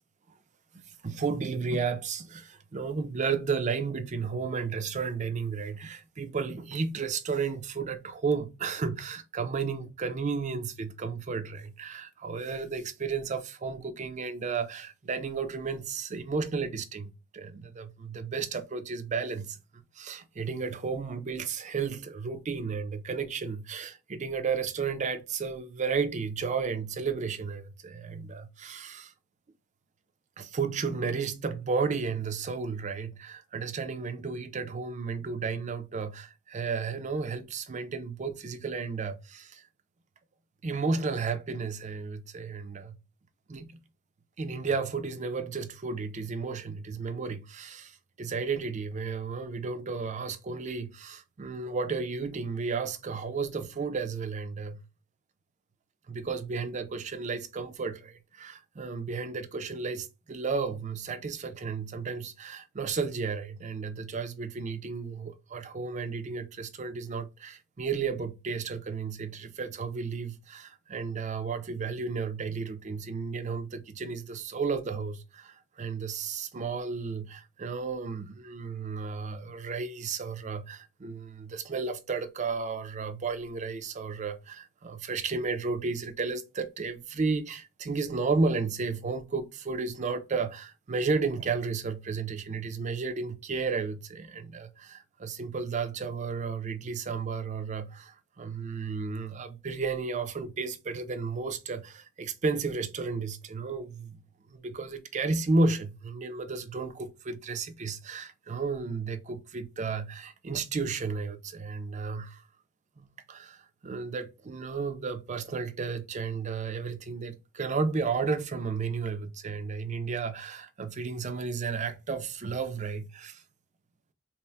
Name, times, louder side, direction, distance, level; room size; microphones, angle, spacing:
voice 1, 0.7-29.1 30.4-39.7 40.6-43.0 43.5-43.8 44.4-54.8 56.1-104.2 104.5-112.4 113.0-123.4, right 4 dB, 35° right, 0.4 m, -33 dB
4.2 x 2.1 x 3.4 m
head